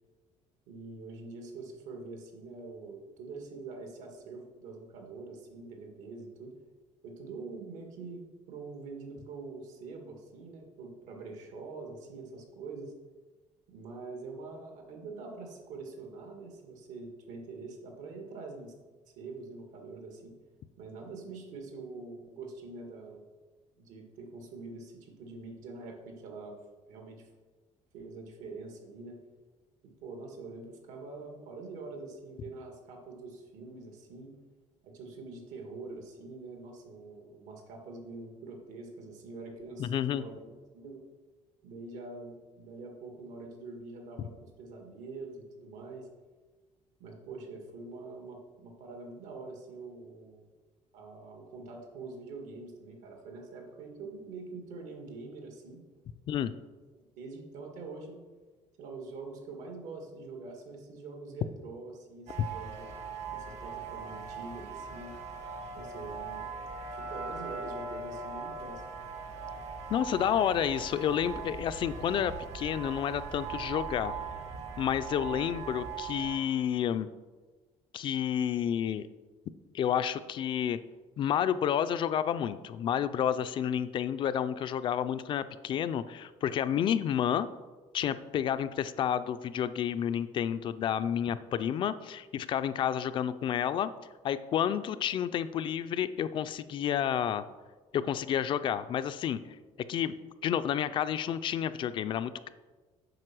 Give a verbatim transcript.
E hoje em dia, se você for ver assim, né, o, todo esse, esse acervo das locadoras, assim, D V Ds e tudo, foi tudo meio que pro, vendido pro sebo, assim, né, pro, pra brechós, assim, essas coisas. Mas é uma, ainda dá para se colecionar, né, se você tiver interesse, dá para ir atrás nos sebos e locadoras, assim. Mas nada substitui esse, o gostinho, né, da, de ter consumido esse tipo de mídia na época em que ela realmente fez a diferença ali, né. E, pô, nossa, eu lembro que eu ficava horas e horas, assim, vendo as capas dos filmes, assim. Aí tinha uns filmes de terror, assim, né? Nossa, um- umas capas meio grotescas, assim. Eu era criancinha, ficava vendo aquilo. Daí já, dali a pouco, na hora de dormir, já dava uns pesadelos e tudo mais. Mas, poxa, foi uma, uma, uma parada muito da hora, assim, o, a- o contato com os videogames também, cara. Foi nessa época aí que eu meio que me tornei um gamer, assim. Hum. Desde então até hoje, sei lá, os jogos que eu mais gosto de jogar são esses jogos retrô, assim, esses jogos dessas plataformas antigas, assim. Nossa, eu fico horas e horas jogando assim, não gosto. Nossa, da hora isso. Eu lembro, é, assim, quando eu era pequeno, eu não era tanto de jogar, mas eu lembro que que eu acho que Mario Bros eu jogava muito. Mario Bros assim no Nintendo era um que eu jogava muito quando eu era pequeno, porque a minha irmã tinha pegado emprestado o videogame o Nintendo da minha prima e ficava em casa jogando com ela. Aí quando tinha um tempo livre, eu conseguia eu conseguia jogar. Mas assim, é que de novo, na minha casa a gente não tinha videogame, era muito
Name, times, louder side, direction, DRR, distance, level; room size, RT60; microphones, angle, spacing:
voice 1, 0.7-6.5 7.0-12.9 13.7-18.7 19.2-20.3 20.8-23.2 23.8-26.6 26.9-27.3 27.9-29.2 30.0-34.3 34.8-41.0 41.6-46.1 47.0-50.5 50.9-55.8 57.2-58.2 58.8-63.0 63.3-65.1 65.7-68.8, right 3 dB, 80° right, 2 dB, 1.9 m, -45 dB
voice 2, 39.8-40.2 44.2-44.3 56.3-56.5 69.9-74.1 74.8-77.1 77.9-79.1 79.7-80.8 81.2-87.5 87.9-93.9 94.2-97.4 97.9-99.4 99.9-100.1 100.4-102.5, left 9 dB, 40° left, 12 dB, 0.3 m, -30 dB
Manoa siren ambience, 62.3-76.4, right 5 dB, 55° right, 1.4 m, -40 dB
7.8 x 5.3 x 6.0 m, 1.3 s
cardioid pair, 175°, 13 cm